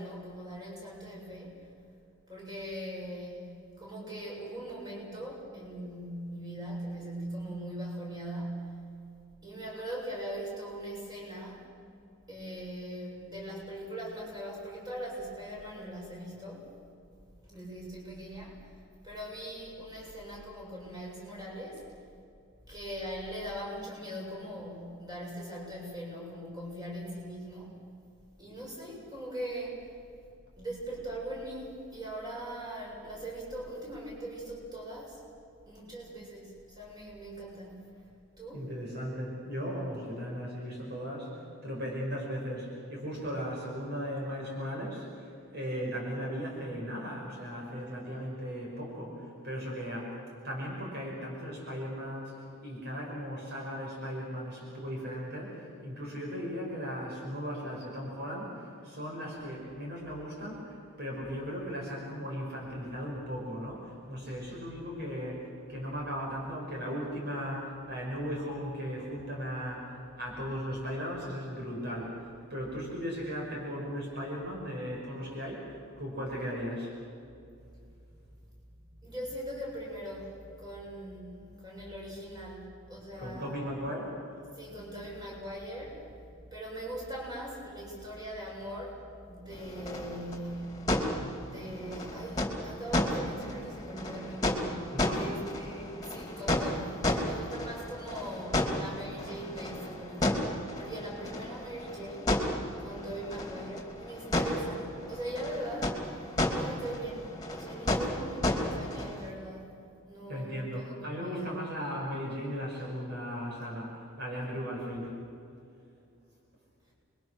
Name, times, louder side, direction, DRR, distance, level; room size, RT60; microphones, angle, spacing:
voice 1, 0.0-1.6 2.3-8.8 9.4-11.6 12.3-16.7 17.4-18.8 19.0-21.8 22.7-27.7 28.4-29.8 30.6-35.2 35.7-37.8 38.4-38.7 78.7-83.6 84.5-90.8 91.4-102.4 102.8-106.0 106.5-109.7 110.1-111.5, right 1 dB, 20° right, -4 dB, 7.4 m, -40 dB
voice 2, 38.5-41.3 41.6-50.1 50.4-52.3 52.6-75.6 76.0-76.9 83.2-84.1 94.9-95.3 110.3-115.1, equal, 50° right, -2 dB, 5.7 m, -37 dB
sound 1, 89.5-109.3, left 1 dB, 20° left, 3.1 m, -33 dB
30.0 x 23.0 x 6.5 m, 2.6 s
head